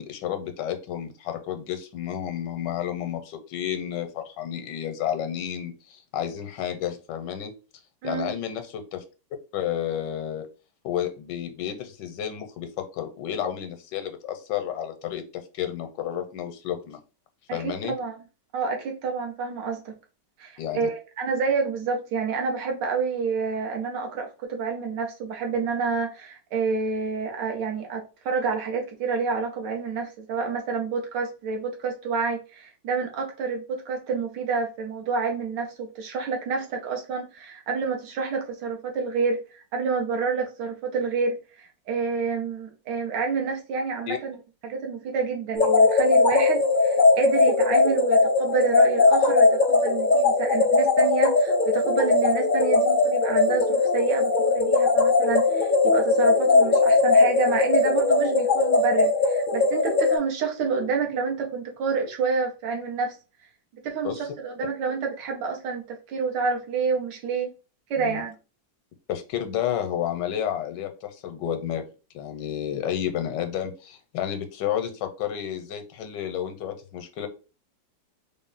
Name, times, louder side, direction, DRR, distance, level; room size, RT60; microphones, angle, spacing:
voice 1, 0.0-7.5 8.0-9.0 9.5-10.5 10.8-17.0 17.5-17.9 20.6-20.9 44.1-44.2 64.0-64.2 68.0-68.2 69.1-71.8 72.1-77.3, left 10 dB, 85° left, 8 dB, 1.3 m, -31 dB
voice 2, 17.5-18.2 18.5-19.9 20.4-39.4 39.7-63.2 63.8-67.5 67.9-68.3, right 5 dB, 85° right, 2 dB, 1.5 m, -28 dB
sound 1, 45.5-60.2, left 3 dB, 55° left, 0.5 m, -20 dB
3.7 x 2.0 x 3.9 m, 0.33 s
omnidirectional pair, 1.9 m